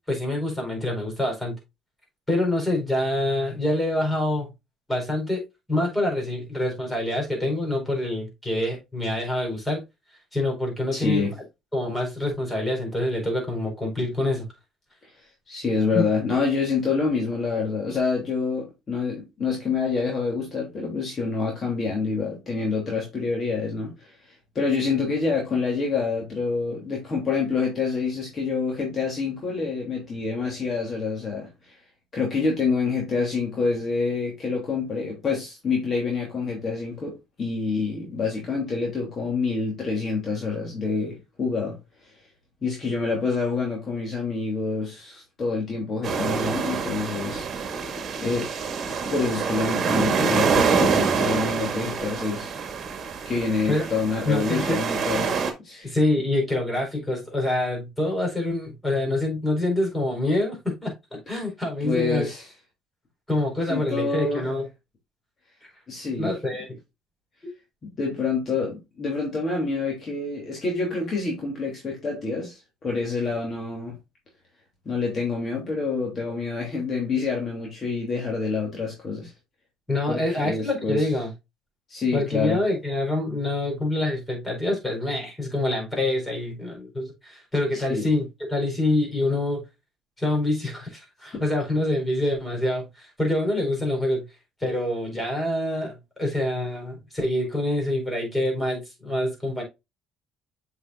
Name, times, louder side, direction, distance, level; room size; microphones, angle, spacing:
voice 1, 0.1-1.6 2.3-4.5 4.9-5.4 5.7-9.8 10.3-11.3 11.7-14.5 15.9-16.1 53.7-53.8 54.2-54.8 55.8-62.3 63.3-64.7 66.2-66.7 67.4-67.5 79.9-81.3 82.1-89.6 90.2-94.2 94.6-99.6, left 1 dB, 10° left, 4.6 m, -26 dB
voice 2, 10.9-11.3 15.5-24.1 24.5-31.7 32.1-37.1 37.4-41.8 42.6-47.5 48.2-48.5 49.0-52.6 53.2-55.3 55.6-55.9 61.8-62.5 63.7-64.5 65.9-66.3 67.8-74.0 74.8-79.3 80.1-81.1 81.9-82.6 87.7-88.1 91.3-91.4, left 4 dB, 35° left, 2.9 m, -27 dB
sound 1, 46.0-55.5, right 5 dB, 45° right, 1.8 m, -26 dB
7.9 x 5.7 x 2.5 m
cardioid pair, 110°, 0 cm